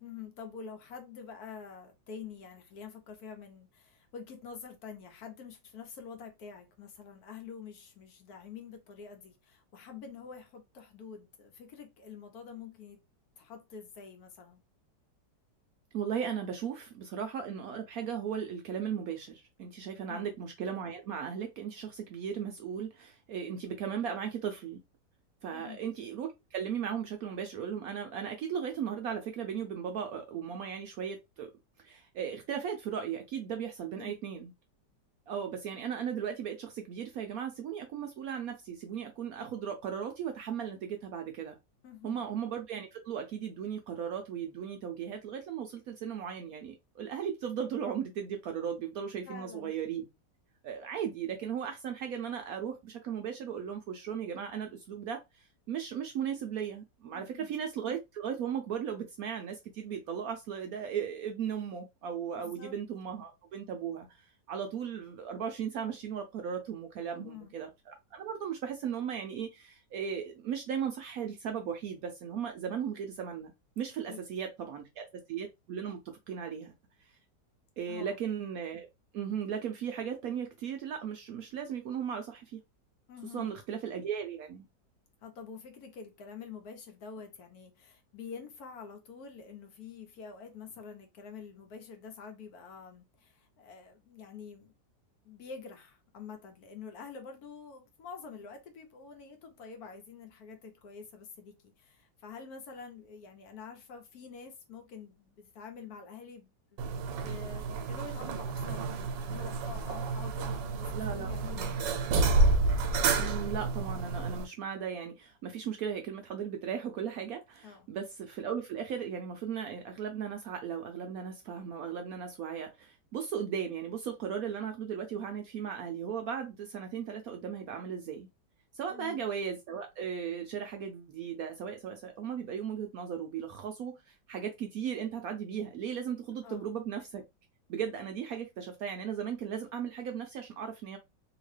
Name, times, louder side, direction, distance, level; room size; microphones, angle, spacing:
voice 1, 0.0-13.0 13.4-14.6 20.1-20.3 25.5-25.8 34.0-34.2 41.8-42.3 49.2-49.7 57.1-57.5 62.4-62.8 67.1-67.5 74.1-74.2 77.9-78.2 83.1-83.5 85.2-94.7 95.2-106.8 107.2-108.9 109.3-112.1 117.6-117.9 128.9-129.2 136.4-136.7, left 6 dB, 65° left, 1.1 m, -47 dB
voice 2, 15.9-24.8 25.4-31.5 31.8-34.5 35.3-41.6 42.0-50.0 50.6-73.5 73.8-76.7 77.8-78.9 79.1-82.6 83.3-84.6 110.9-111.7 113.2-128.3 128.7-137.2 137.7-141.0, right 8 dB, 70° right, 0.8 m, -37 dB
sound 1, 106.8-114.4, right 3 dB, 90° right, 1.3 m, -30 dB
2.8 x 2.8 x 3.2 m
omnidirectional pair, 1.9 m